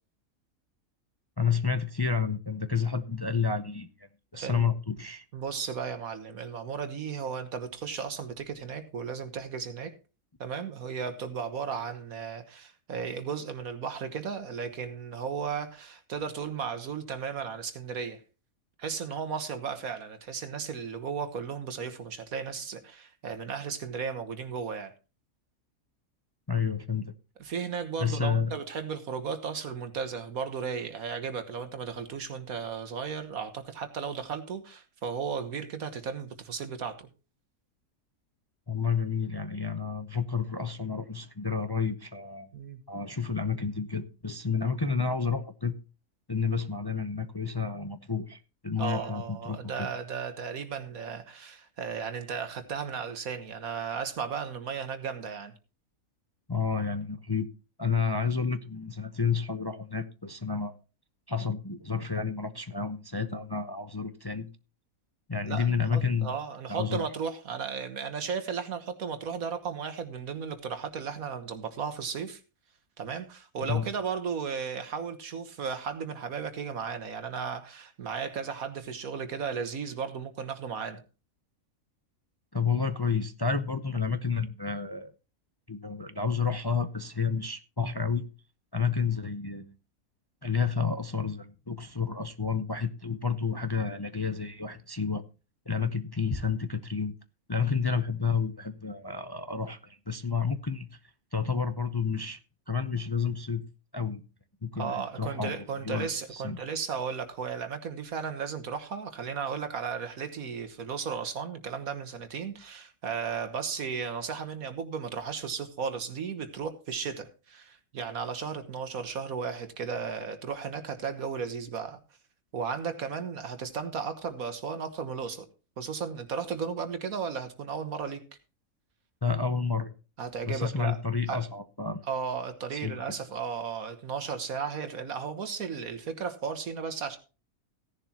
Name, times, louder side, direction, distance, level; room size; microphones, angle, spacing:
voice 1, 1.4-5.2 26.5-27.1 28.0-28.5 38.7-42.5 42.9-45.8 46.3-49.9 56.5-57.5 57.8-60.8 61.3-64.5 65.3-66.3 66.7-67.1 73.6-73.9 82.5-85.1 85.7-88.3 88.7-89.7 90.4-95.2 95.7-97.1 97.5-101.0 101.3-102.4 102.7-103.6 103.9-104.2 104.6-106.6 129.2-129.9 130.5-132.0 132.7-133.0, left 5 dB, 25° left, 0.5 m, -30 dB
voice 2, 4.4-4.7 5.3-9.9 10.4-18.2 18.8-24.9 27.4-37.1 42.5-42.8 48.8-55.5 65.4-65.7 65.9-72.4 73.0-81.0 95.8-95.9 104.8-122.0 122.5-125.4 125.8-128.2 130.2-131.0 131.3-131.4 132.1-137.2, right 6 dB, 80° right, 1.7 m, -35 dB
16.0 x 11.0 x 2.9 m
omnidirectional pair, 1.5 m